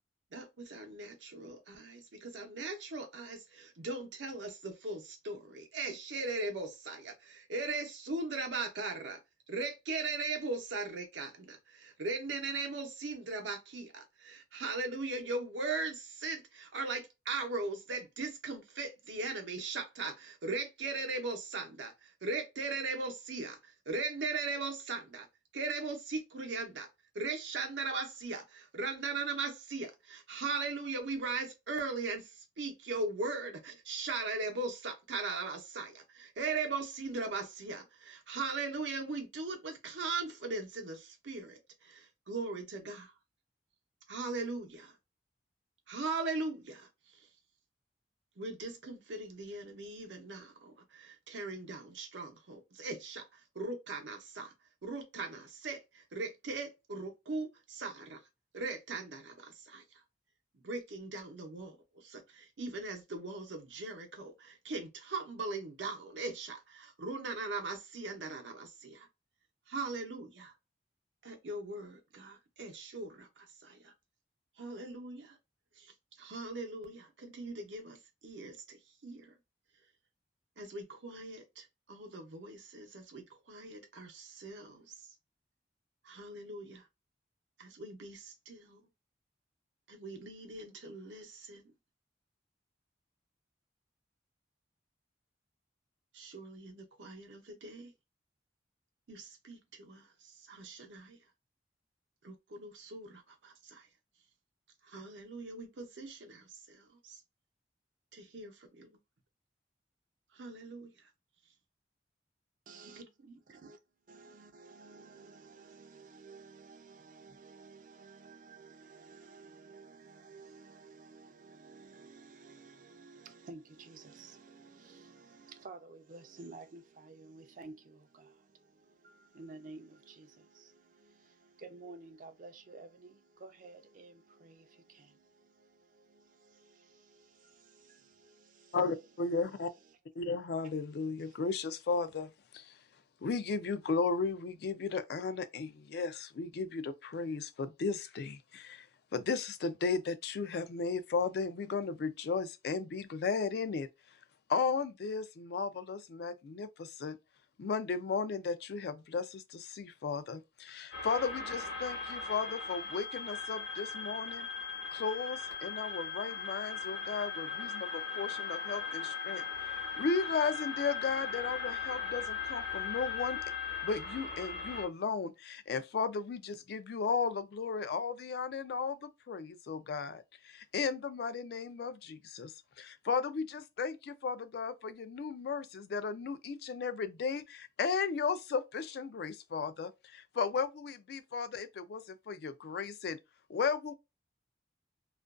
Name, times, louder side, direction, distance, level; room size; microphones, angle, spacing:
voice 1, 0.3-9.2 9.5-25.3 25.5-43.1 44.1-45.0 45.9-47.3 48.4-54.5 54.8-58.2 58.5-60.0 60.5-69.1 69.7-70.5 71.2-73.9 74.6-75.4 75.8-78.8 79.0-79.3 80.6-85.1 86.0-86.9 87.6-88.9 89.9-91.6 96.1-97.9 99.1-101.2 102.2-103.9 104.8-107.2 108.1-109.0 110.3-111.1 113.0-113.4, right 3 dB, 90° right, 0.7 m, -39 dB
voice 2, 112.7-113.0 113.5-113.8 114.1-139.1 139.5-140.0 141.2-141.4, right 3 dB, 45° right, 0.4 m, -53 dB
voice 3, 138.7-139.7 140.2-142.7 143.2-148.9 149.1-153.9 154.5-157.2 157.6-164.5 164.9-173.4 173.8-193.2 193.5-193.9, left 5 dB, 60° left, 0.3 m, -35 dB
sound 1, 160.9-174.9, left 6 dB, 75° left, 1.0 m, -38 dB
2.4 x 2.2 x 2.3 m
head